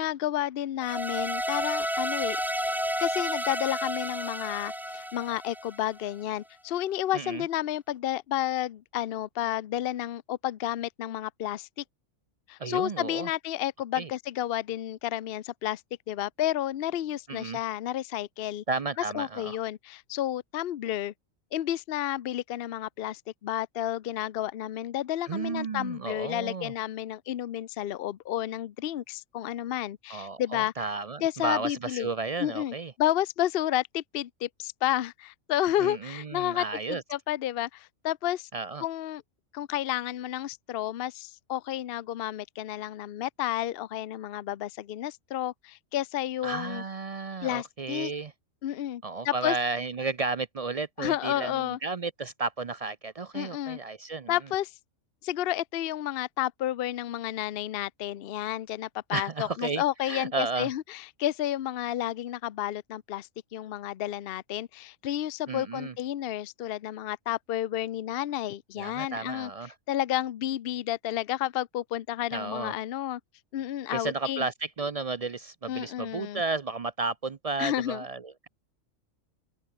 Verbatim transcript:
Ginagawa din namin para ano, eh, kasi nagdadala kami ng mga mga eco bag ganyan. So iniiwasan Mm. din namin yung pagda pag-ano, pagdala ng o paggamit ng mga plastic. So Ayun, sabihin oo. natin yung eco bag Okey. kasi gawa din karamihan sa plastic 'di ba, pero na-reuse na Mm. siya, na-recycle, Tama, mas tama, okey oo. yun. So tumbler, imbes na bili ka ng mga plastic bottle, ginagawa namin dadala kami ng Hmm, tumbler, lalagyan oo. namin ng inumin sa loob o ng drinks kung ano man, 'di Oo, ba? tama. Kaysa Bawas bibili basura yun, mm, okey. bawas basura, tipid tips pa. So Mm, nakakatipid ayos. ka pa 'di ba? Tapos Oo. kung kung kailangan mo ng straw, mas okey na gumamit ka na lang ng metal o kaya ng mga babasagin na straw kaysa yung Ah, plastic. okey. Mm, Oo, tapos para magagamit mo ulit, hindi lang Oo. gamit tas tapon na kaagad. Okey, okey, Mm. ayos yun, mm. Tapos siguro ito yung mga Tupperware ng mga nanay natin, 'yan diyan na papasok. Mas Okey, okey 'yan kaysa oo. yung kaysa yung mga laging nakabalot ng plastic yung mga dala natin. Reusable Mm. containers tulad ng mga Tupperware ni nanay, Tama, 'yan tama, ang oo. talagang bibida talaga kapag pupunta ka ng mga Oo. ano, mm, Kaysa outing. naka-plastic 'no, na madalis mabilis Mm. mabutas, baka matapon pa, 'di ba?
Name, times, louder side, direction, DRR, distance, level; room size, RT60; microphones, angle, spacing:
voice 1, 0.0-2.4 3.0-11.7 12.5-15.8 16.1-18.6 19.1-21.1 21.5-30.7 31.2-32.1 32.4-38.5 38.8-39.2 39.5-46.8 47.4-48.1 48.6-49.6 51.0-51.8 53.3-53.8 54.3-54.7 55.2-69.5 69.9-73.2 73.5-74.5 75.7-76.4 77.6-78.0, left 12 dB, 55° left, 0.7 m, -31 dB
sound 1, 0.8-6.0, equal, ahead, 0.6 m, -31 dB
voice 2, 12.6-13.3 14.0-14.1 17.3-17.6 18.7-19.6 25.3-26.7 30.1-32.9 35.8-37.0 38.5-38.9 46.4-48.3 49.0-54.3 59.1-60.7 65.5-65.9 68.8-69.7 72.3-72.7 73.9-78.5, right 4 dB, 45° right, 0.4 m, -33 dB
open air
omnidirectional pair, 1.4 m